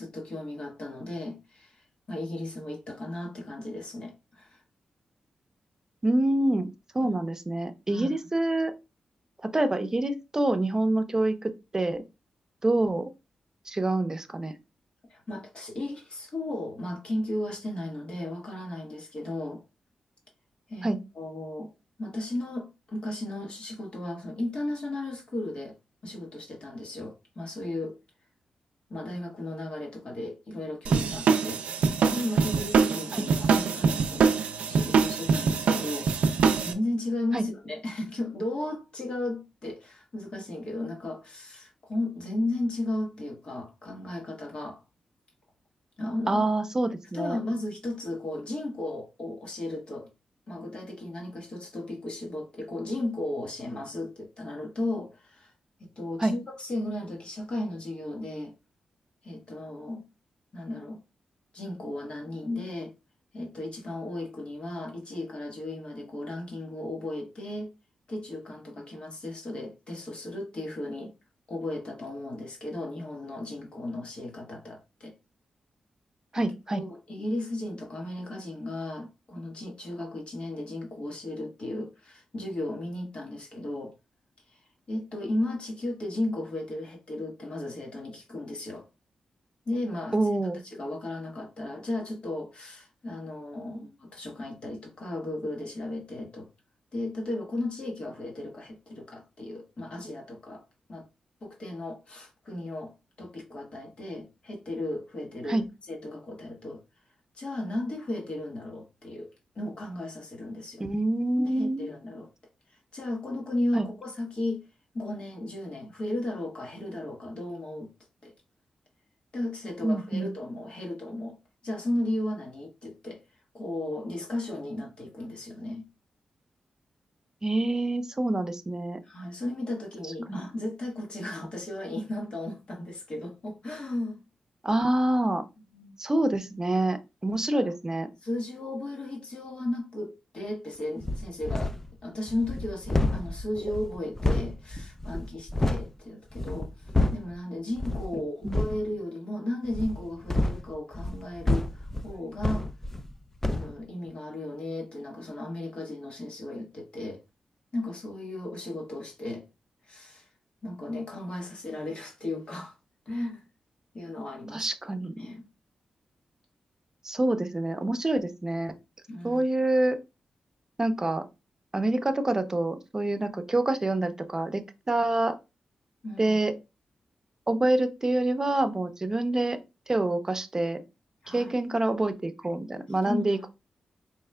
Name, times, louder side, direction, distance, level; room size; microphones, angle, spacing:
voice 1, 0.0-4.6 7.0-7.1 7.9-8.1 15.1-19.6 20.7-21.7 22.0-25.8 26.0-28.0 28.9-31.6 32.1-36.1 36.6-44.8 46.0-46.4 47.1-50.1 50.5-55.5 55.9-58.5 59.2-60.0 60.5-61.0 61.5-62.9 63.3-67.7 68.1-71.1 71.5-75.1 76.3-83.9 84.5-84.6 84.9-88.9 89.7-90.2 90.6-96.5 96.9-100.6 100.9-101.1 101.4-106.8 107.3-110.9 111.4-112.3 112.7-114.7 114.9-117.9 118.2-118.3 119.3-121.4 121.6-123.2 123.5-125.9 129.0-134.2 135.7-135.9 137.3-137.7 138.2-141.7 142.0-152.7 153.5-157.2 157.7-159.4 159.9-160.3 160.6-162.8 163.0-163.4 163.9-164.7 164.9-165.4 169.1-169.4 176.0-176.4 181.2-181.5 183.0-183.4, left 1 dB, 55° left, 1.4 m, -35 dB
voice 2, 6.0-6.7 6.9-8.7 9.4-12.0 12.6-13.1 13.7-14.5 20.8-21.0 33.1-33.3 37.3-37.5 46.3-47.4 56.2-56.3 76.3-76.8 90.1-90.6 105.5-105.6 110.8-111.9 113.7-113.9 119.8-120.3 127.4-129.0 130.3-130.5 134.6-135.4 136.0-138.1 148.4-148.6 164.5-165.2 167.0-168.7 169.2-170.0 170.8-171.2 171.7-175.4 176.2-176.5 177.5-179.6 179.9-180.8 181.3-183.5, right 2 dB, 25° right, 0.7 m, -26 dB
sound 1, 30.9-36.7, right 5 dB, 85° right, 0.4 m, -24 dB
sound 2, 141.0-141.9 142.3-145.9 146.3-147.4 147.8-148.1 148.4-148.8 149.7-153.2 153.4-153.7, left 2 dB, 15° left, 0.4 m, -29 dB
4.6 x 3.1 x 2.2 m
cardioid pair, 60°, 2 cm